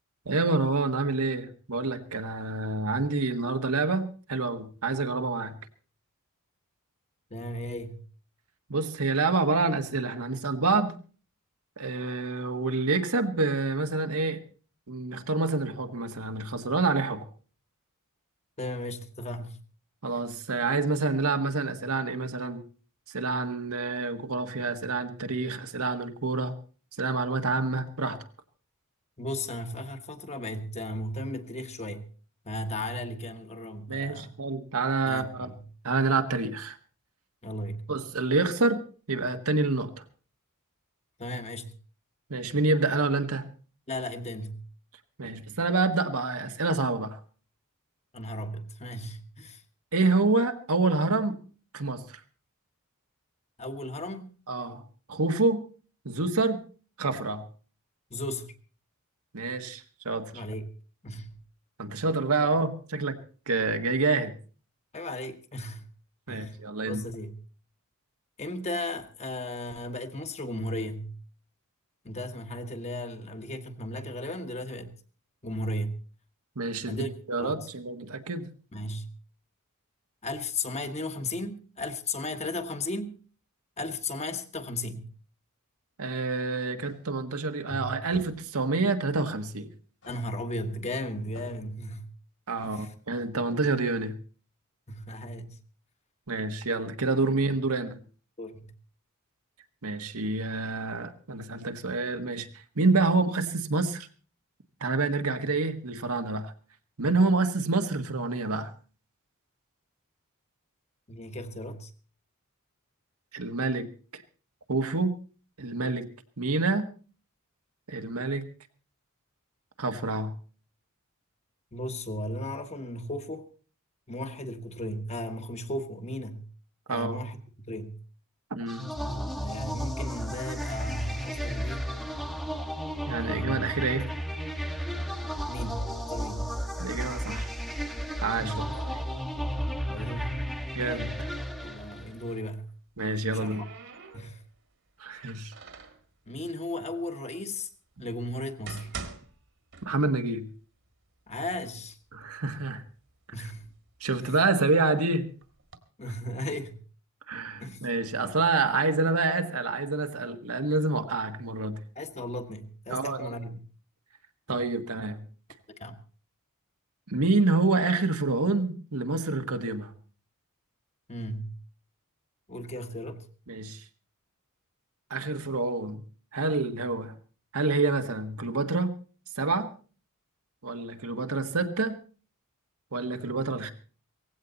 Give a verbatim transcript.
ايه يا مروان، عامل ايه؟ بقول لك انا عندي النهارده لعبه حلوه قوي، عايز اجربها معاك. تمام، ايه؟ بص، هي لعبه عباره عن اسئله، احنا هنسال بعض. اه واللي يكسب اه مثلا ايه، نختار مثلا الحكم، مثلا الخسران عليه حكم. تمام، مش اتفقنا. خلاص. آه، عايز مثلا نلعب مثلا اسئله عن ايه، مثلا اسئله عن آه، جغرافيا، اسئله عن التاريخ، اسئله عن الكوره، اسئله معلومات عامه، براحتك. بص، انا في اخر فتره بقيت مهتم بالتاريخ شويه، فتعالى اللي كان نجرب. ماشي، آه، حلو. تعالى لعب كده. تعالى نلعب تاريخ. يلا بينا. بص، اللي يخسر يبقى التاني للنقطه. تمام، قشطة. ماشي، مين يبدأ، انا ولا انت؟ لا لا، ابدا انت. ماشي، بس انا بقى ابدأ بقى اسئلة صعبة بقى. يا نهار ابيض، ماشي. ايه هو اول هرم في مصر؟ اول هرم. اه، خوفو، زوسر، خفرع. زوسر. ماشي، عيب شاطر. عليك. انت شاطر بقى اهو، شكلك آه، جاي جاهز. عيب عليك. ماشي، يلا بص يا انت. سيدي، امتى آه بقت مصر جمهوريه؟ انتهت من الحالات اللي هي اللي قبل كده كانت مملكه غالبا، دلوقتي بقت جمهوريه. ماشي، اديني هديك اختيارات اختيارات. عشان برضه اتاكد. ماشي. ألف وتسعمية واتنين وخمسين، ألف وتسعمية وتلاتة وخمسين، ألف وتسعمية وستة وخمسين. آه كانت تمنتاشر، آه ألف وتسعمية وتلاتة وخمسين. يا نهار ابيض، جامد جامد. اه، يعني تمنتاشر يونيو. عاش. ماشي، يلا كده دور مين؟ دور انا. دورك. ماشي. آه، انا سألتك سؤال. ماشي، مين بقى هو مؤسس مصر؟ تعالى بقى نرجع كده ايه للفراعنة بقى. من هو مؤسس مصر الفرعونية بقى؟ اديني كده اختيارات. الملك خوفو، الملك مينا، الملك خفرع. بص، هو اللي انا اعرفه ان خوفو موحد القطرين، اه مخ- مش خوفو، مينا. آه اه. موحد القطرين. مم. يعني ممكن ده يبقى اختار بيه. يعني الإجابة الأخيرة ايه؟ مينا، اختار مينا. الإجابة صح. عاش والله. حبيبي. جامد. يلا دوري بقى. ماشي، يلا دور. شرح. ماشي. مين هو اول رئيس لجمهورية مصر؟ محمد نجيب. عاش. شفت بقى، سريعة دي. ايوه. ماشي، اصلا عايز انا بقى اسال، عايز انا اسال لان لازم اوقعك المره دي. عايز تغلطني، عايز تحكم اه. عليا. طيب، تمام. لك يا عم. مين هو اخر فرعون لمصر القديمه؟ امم قول كده اختيارات. ماشي. اخر فرعون، هل هو هل هي مثلا كليوباترا السبعه، ولا كليوباترا السته، ولا كليوباترا الخامسه؟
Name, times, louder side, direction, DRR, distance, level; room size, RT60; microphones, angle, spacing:
voice 1, 0.2-5.6 8.7-10.9 11.8-14.4 14.9-17.2 20.0-22.6 23.1-26.5 27.0-28.2 33.9-35.5 35.8-36.8 37.9-38.8 39.1-39.9 42.3-43.5 45.2-47.2 49.9-51.4 51.7-52.2 54.5-54.8 55.1-55.6 56.0-56.6 57.0-57.4 59.3-60.3 61.8-63.2 63.5-64.3 66.3-67.0 76.5-77.0 77.3-78.5 86.0-89.7 92.5-94.2 96.3-98.0 99.8-102.5 102.8-104.1 104.8-106.5 107.0-108.7 113.3-113.9 114.7-115.2 115.6-116.1 116.4-116.9 117.9-118.5 119.8-120.3 126.9-127.2 128.5-128.9 133.1-134.1 136.8-137.5 138.2-138.8 140.7-141.3 143.0-143.7 145.0-145.5 149.8-150.5 152.1-152.8 154.0-155.3 157.3-161.8 162.9-163.4 164.5-165.2 167.1-169.9 173.5-173.8 175.1-176.0 176.3-177.2 177.5-179.0 179.4-179.7 180.6-182.0 182.9-183.7, right 3 dB, 80° right, 7 dB, 1.5 m, -27 dB
voice 2, 7.3-8.0 18.6-19.6 29.2-32.0 32.4-34.3 35.1-35.6 37.4-37.8 41.2-41.7 43.9-44.6 45.2-45.3 48.1-49.6 53.6-54.3 58.1-58.5 60.3-60.7 61.0-61.4 64.9-65.8 66.3-66.6 66.8-67.3 68.4-71.1 72.0-74.9 75.4-75.9 76.9-77.1 77.4-77.7 78.7-79.1 80.2-83.1 83.8-85.1 87.7-87.9 90.1-92.1 92.6-92.9 94.9-95.6 98.4-98.7 111.1-111.9 121.7-123.5 124.1-126.4 126.9-128.0 129.0-131.8 133.2-133.6 135.5-136.6 138.3-138.7 139.4-140.4 141.6-142.7 143.4-143.7 144.1-144.4 146.3-147.7 148.0-148.9 151.3-152.0 153.3-153.6 156.0-156.8 157.6-157.8 161.9-163.6 164.5-164.6 165.7-166.0 171.1-171.5 172.5-173.3, left 1 dB, 30° left, 7 dB, 1.3 m, -35 dB
sound 1, 86.8-87.2 88.1-88.6 90.0-90.4 91.3-91.8 92.6-92.9, left 1 dB, 75° left, 6.0 m, -50 dB
sound 2, 128.7-142.3, equal, ahead, 1.1 m, -33 dB
sound 3, 137.8-139.7 140.0-141.4 142.5-144.6 145.1-146.1 146.8-146.9 147.6-147.7 148.3-150.3 150.6-150.7 151.4-151.5 151.9-152.6 153.1-154.8 155.4-155.8, right 4 dB, 60° right, 1.9 m, -46 dB
17.5 x 16.0 x 4.0 m, 0.38 s
head